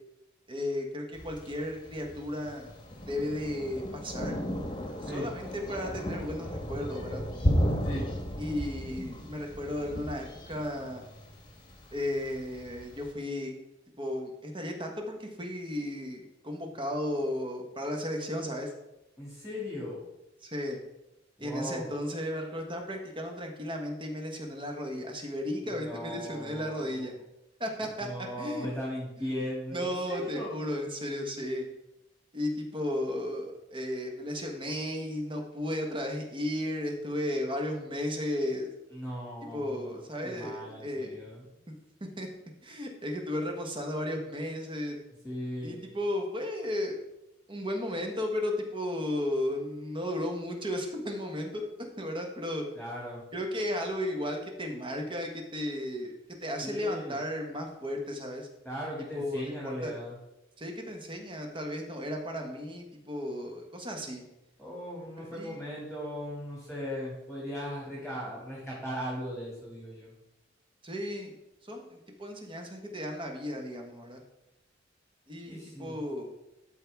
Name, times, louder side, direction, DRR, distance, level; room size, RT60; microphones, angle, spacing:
voice 1, 0.5-2.7 3.1-4.4 5.0-7.2 8.4-11.0 11.9-13.5 14.0-18.7 20.4-20.8 21.4-27.1 27.6-28.1 28.4-28.7 29.7-31.7 32.3-38.7 39.5-41.2 42.2-42.3 42.6-45.0 45.6-47.0 47.5-51.7 52.0-52.6 53.3-56.2 56.4-58.5 59.1-59.9 60.6-64.2 65.2-65.6 70.8-71.4 71.6-74.2 75.3-76.3, left 1 dB, 25° right, 2 dB, 1.3 m, -34 dB
Thunder, 1.1-13.1, equal, 25° left, 1.2 m, -35 dB
voice 2, 19.2-20.0 21.4-21.9 25.7-27.1 28.0-30.6 38.9-41.4 45.2-45.8 52.8-53.2 56.6-57.2 58.6-60.2 64.6-70.1 75.4-75.9, equal, ahead, -6 dB, 2.2 m, -38 dB
12.0 x 4.6 x 3.5 m, 0.91 s
head